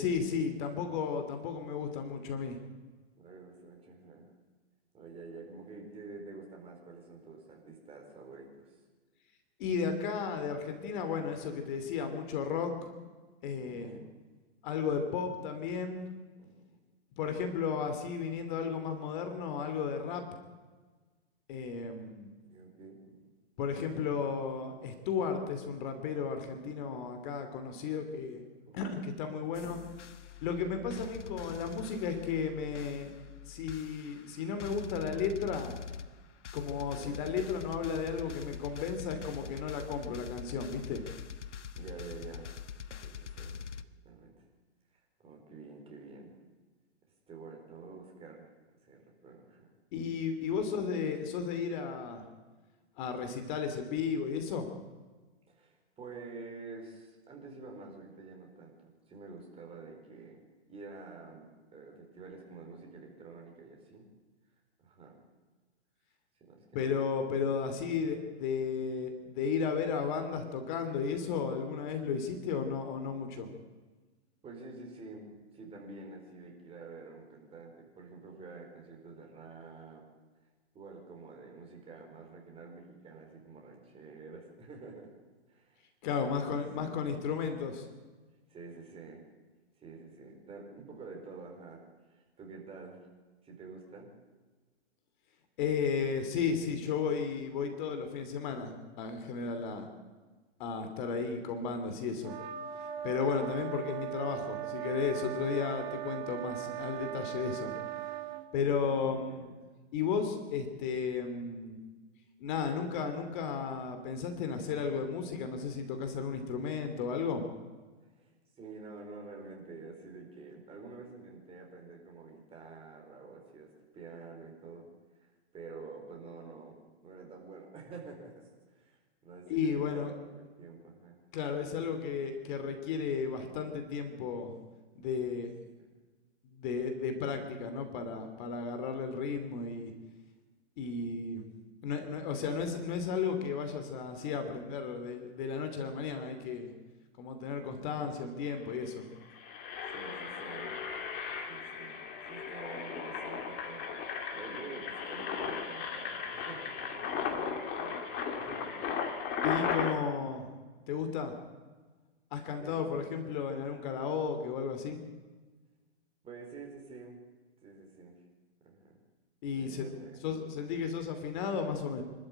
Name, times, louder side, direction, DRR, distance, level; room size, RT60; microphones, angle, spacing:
voice 1, 0.0-2.6 9.6-13.1 13.4-14.0 14.6-16.0 17.2-20.2 21.5-22.3 23.6-28.4 28.7-29.8 30.4-33.1 33.5-35.8 36.5-41.0 49.9-52.2 53.0-54.6 66.7-73.5 86.0-87.9 95.6-99.9 100.6-102.3 103.0-107.7 108.5-109.5 109.9-111.8 112.4-117.4 129.5-130.1 131.3-134.5 135.0-135.5 136.6-139.9 140.8-141.5 141.8-146.7 147.2-149.0 159.4-160.5 160.9-161.3 162.3-165.0 169.4-169.9 170.2-172.0, left 6 dB, 40° left, 7 dB, 2.8 m, -34 dB
voice 2, 3.1-4.3 4.9-8.8 13.6-14.1 16.4-16.7 22.4-23.3 28.7-28.9 29.2-29.4 37.0-37.6 41.7-42.5 43.0-43.6 44.0-44.4 45.2-46.4 47.3-48.5 48.8-49.7 55.5-60.4 60.7-64.1 64.8-65.2 66.4-67.0 74.4-80.0 80.7-85.1 85.5-85.8 86.2-87.0 88.5-89.2 89.8-91.8 92.1-93.1 93.4-94.1 101.1-101.4 108.7-109.5 118.2-118.3 118.6-124.9 125.2-126.8 127.0-131.2 131.9-132.0 149.9-150.8 151.4-153.9 154.3-158.0 158.4-158.9 159.3-159.4 162.6-163.1 166.2-167.2 167.6-168.2 168.6-169.0 169.5-170.2, right 4 dB, 15° right, 1 dB, 4.5 m, -48 dB
sound 1, 29.5-43.8, left 7 dB, 80° left, 1.3 m, -44 dB
sound 2, 102.2-108.5, right 12 dB, 40° right, 1.8 m, -39 dB
Engine, 148.2-148.3 148.5-148.8 149.2-159.9, left 6 dB, 25° left, 2.4 m, -36 dB
25.5 x 13.0 x 8.8 m, 1.3 s
hypercardioid pair, 140°, 35 cm